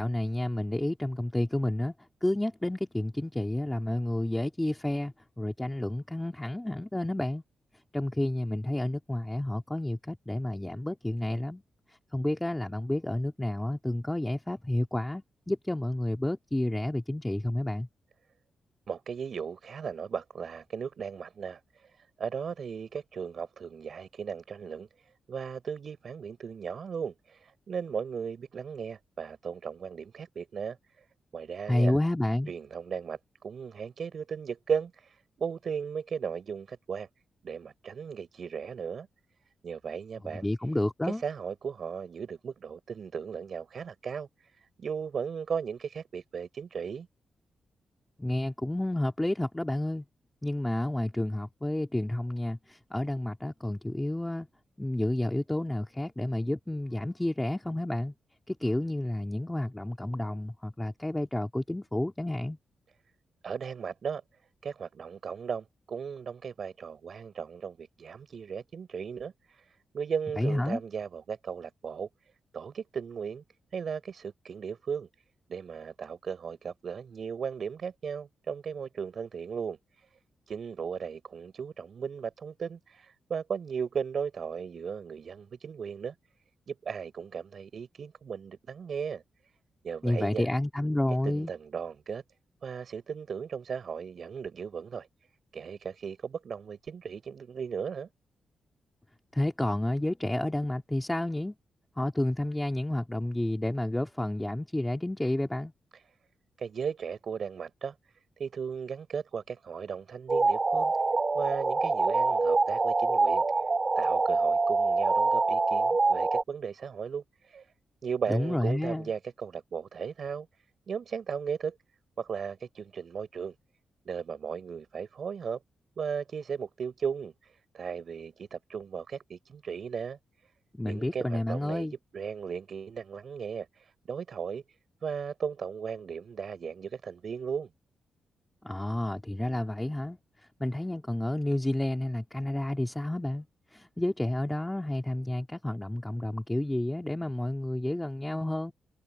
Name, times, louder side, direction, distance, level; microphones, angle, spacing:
voice 1, 0.0-1.9 2.2-7.4 7.9-11.6 12.1-17.9 31.7-32.5 40.2-41.2 48.2-50.0 50.4-54.5 54.8-58.1 58.5-62.6 70.4-70.8 90.0-91.5 99.3-101.5 102.0-105.7 118.3-119.1 130.7-131.9 138.6-140.2 140.6-143.5 143.7-148.7, left 1 dB, 10° left, 2.3 m, -30 dB
voice 2, 18.9-31.0 31.3-32.0 32.5-37.1 37.4-39.1 39.6-40.5 41.0-47.1 63.4-64.2 64.6-73.4 73.7-75.1 75.5-80.1 80.5-86.1 86.7-89.2 89.8-90.5 91.2-92.2 92.6-95.1 95.5-98.1 105.9-106.0 106.6-110.9 111.3-113.7 114.0-117.7 118.0-120.5 120.9-121.8 122.2-123.5 124.1-125.6 126.0-130.2 130.9-137.7, right 6 dB, 50° right, 7.0 m, -36 dB
sound 1, 110.3-116.4, right 3 dB, 25° right, 3.4 m, -25 dB
wide cardioid pair, 130°, 0 cm